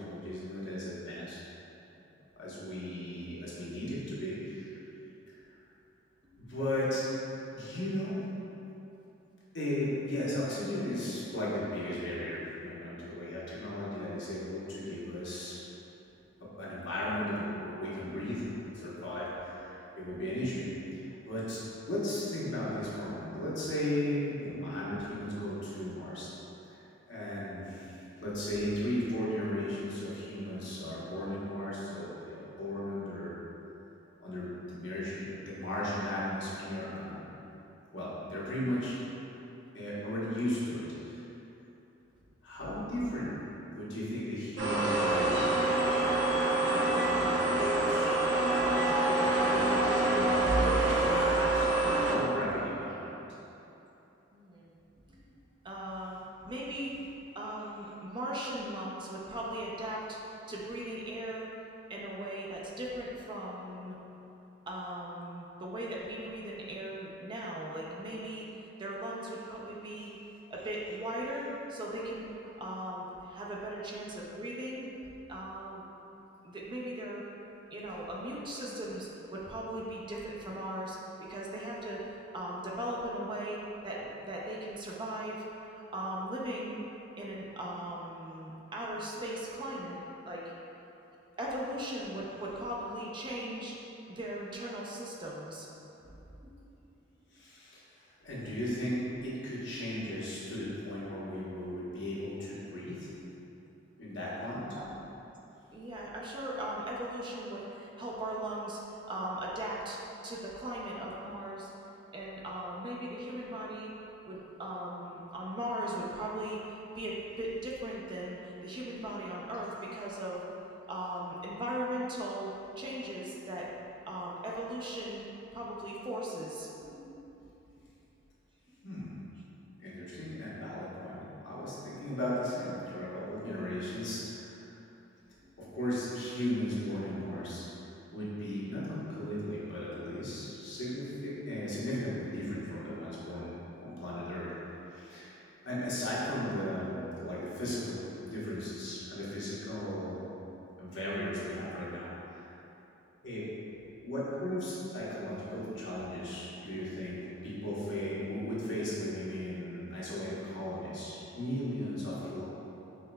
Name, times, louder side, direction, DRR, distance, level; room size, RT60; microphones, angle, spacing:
voice 1, 0.0-1.4 2.4-4.7 5.5-5.6 6.4-7.0 7.5-8.2 9.5-15.7 16.5-21.6 21.9-26.3 27.1-33.4 34.2-37.3 37.9-39.0 39.7-41.2 42.4-43.4 43.7-46.0 46.7-48.2 49.0-53.2 97.3-103.1 104.0-104.7 128.8-129.1 129.8-134.7 135.6-137.7 138.1-143.5 143.8-144.5 144.9-145.4 145.6-150.2 150.8-152.5 153.2-153.4 154.0-162.4, left 1 dB, 75° left, -8 dB, 1.0 m, -36 dB
sound 1, 44.6-52.2, right 2 dB, 85° right, 0.7 m, -27 dB
voice 2, 54.3-54.7 55.1-55.2 55.6-57.0 57.3-60.2 60.5-61.5 61.9-64.0 64.7-68.4 68.8-70.1 70.5-74.9 75.3-75.9 76.4-77.2 77.7-81.0 81.3-82.0 82.3-83.6 83.8-85.4 85.7-86.8 87.2-90.5 91.4-93.8 94.1-95.7 96.4-96.5 101.6-101.8 104.8-105.1 105.7-108.8 109.1-110.0 110.2-111.7 112.1-113.9 114.3-120.4 120.9-123.7 124.0-125.3 125.5-127.2 145.2-145.4, right 1 dB, 25° right, -3 dB, 0.4 m, -38 dB
5.6 x 3.0 x 2.2 m, 3.0 s
head